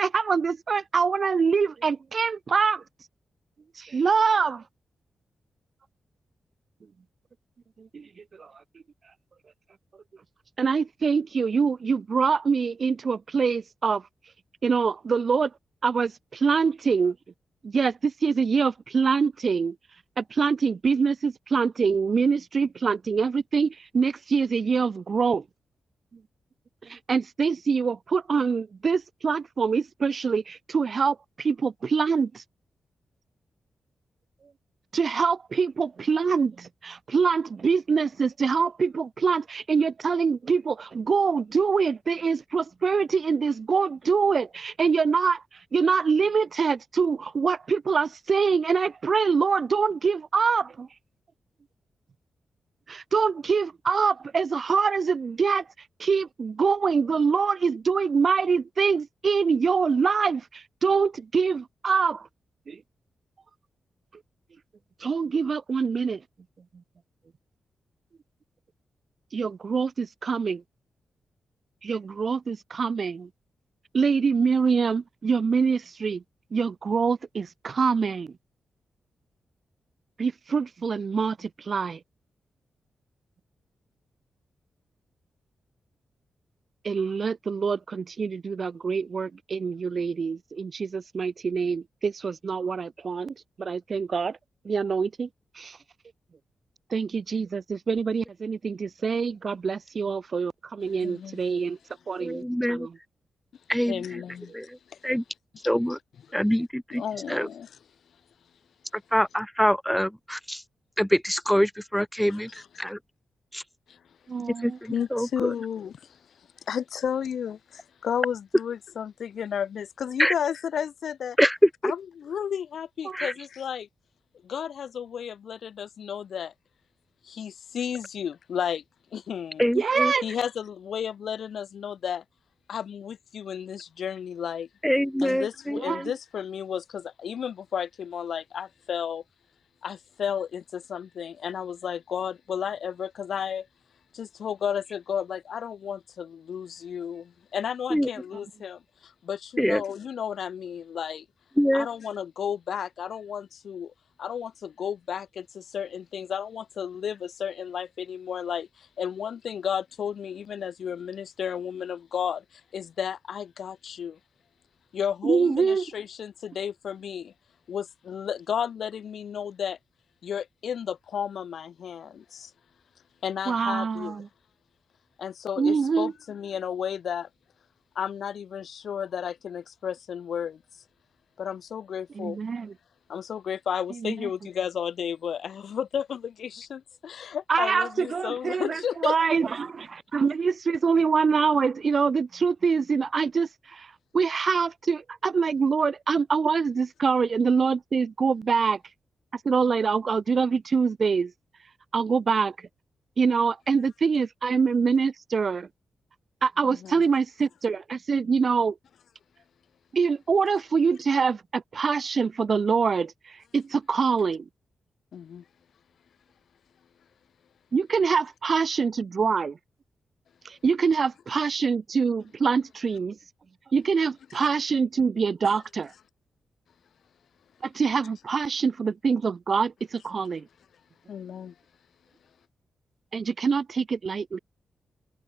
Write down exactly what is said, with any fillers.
I have on this earth, I want to leave an impact. Love. And I thank you. You you brought me into a place of, you know, the Lord, I was planting. Yes, this year is a year of planting. Uh, planting businesses, planting ministry, planting everything. Next year is a year of growth. And Stacy, you were put on this platform especially to help people plant. To help people plant, plant businesses, to help people plant. And you're telling people, go do it. There is prosperity in this. Go do it. And you're not, you're not limited to what people are saying. And I pray, Lord, don't give up. Don't give up. As hard as it gets, keep going. The Lord is doing mighty things in your life. Don't give up. Don't give up one minute. Your growth is coming. Your growth is coming. Lady Miriam, your ministry, your growth is coming. Be fruitful and multiply. And let the Lord continue to do that great work in you, ladies. In Jesus' mighty name. This was not what I planned, but I thank God. The anointing. Thank you, Jesus. If anybody has anything to say, God bless you all for coming in today and supporting Amen. This channel. Amen. Amen. Thank you so much. I needed this. Um, I felt I felt um, a bit discouraged before I came in. Um, this has been me so too. Good. I tell you, God was doing something in our midst. Because you guys said I said that I'm really happy because it's like God has a way of letting us know that He sees you. Like, yes! He has a way of letting us know that I'm with you in this journey. Like, Amen. and this and this for me was because even before I came on, like, I fell, I fell into something. And I was like, God, will I ever? Because I just told God, I said, God, like, I don't want to lose you. And I know I can't lose Him. But, you yeah. know, you know what I mean? Like, yeah. I don't want to go back. I don't want to... I don't want to go back into certain things. I don't want to live a certain life anymore. Like, and one thing God told me, even as you're a minister and woman of God, is that I got you. Your whole mm-hmm. ministration today for me was God letting me know that you're in the palm of my hands, and I wow. have you. And so mm-hmm. it spoke to me in a way that I'm not even sure that I can express in words. But I'm so grateful. Amen. I'm so grateful. I will stay here with you guys all day, but I have other obligations. I, I have to go so too. That's why the ministry is only one hour. It's, you know, the truth is, you know, I just, we have to, I'm like, Lord, I'm, I was discouraged. And the Lord says, go back. I said, all right, I'll, I'll do it every Tuesdays. I'll go back, you know. And the thing is, I'm a minister. I, I was mm-hmm. telling my sister, I said, you know, in order for you to have a passion for the Lord, it's a calling. Mm-hmm. You can have passion to drive. You can have passion to plant trees. You can have passion to be a doctor. But to have a passion for the things of God, it's a calling. Amen. And you cannot take it lightly.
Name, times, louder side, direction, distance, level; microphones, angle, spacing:
voice 1, 0.0-2.8 3.8-4.6 7.8-8.5 10.6-14.0 14.6-15.5 15.8-17.2 17.6-19.8 20.2-25.4 26.8-32.4 34.9-45.4 45.7-50.9 52.9-55.6 56.0-62.3 62.7-62.8 65.0-66.2 69.3-70.6 71.8-73.3 73.9-76.2 76.5-78.3 80.2-82.0 86.8-94.4 94.6-95.3 95.6-95.8 96.9-101.8 102.1-102.9 114.3-114.8 123.0-123.2 129.7-130.3 135.8-136.0 165.2-165.8 173.5-174.3 175.6-176.1 182.1-182.7 184.0-184.3 187.5-193.9 194.1-198.8 199.4-201.3 201.9-202.5 203.2-205.7 206.4-208.7 209.9-214.4 217.7-219.6 220.4-223.2 223.7-225.9 227.6-230.5 233.1-234.4, right 5 dB, 50° right, 0.9 m, -25 dB
voice 2, 100.8-101.4 103.8-104.5 104.9-105.0 106.9-107.7 112.3-112.4 113.9-114.0 114.8-116.2 116.7-121.4 121.8-123.9 124.4-126.5 127.2-128.8 129.1-129.7 130.2-132.2 132.7-134.7 135.2-139.2 139.8-143.7 144.1-151.2 151.7-153.9 154.2-164.2 164.9-167.3 167.7-169.8 170.2-172.5 173.2-174.2 175.2-177.3 177.9-180.6 181.4-182.4 183.1-189.2 206.6-207.0 215.1-215.4 231.1-231.5, left 8 dB, 75° left, 3.0 m, -33 dB
voice 3, 102.2-102.9 103.7-104.0 104.5-104.8 105.0-105.2 105.7-106.0 106.3-107.0 107.3-107.5 109.1-110.6 111.0-113.0 113.5-113.6 114.6-115.5 120.2-120.3 121.4-121.9 123.1-123.3 129.6-130.1 134.8-136.1 147.9-148.1 149.6-149.8 151.6-151.9, equal, ahead, 0.5 m, -24 dB
cardioid pair, 100°, 0 cm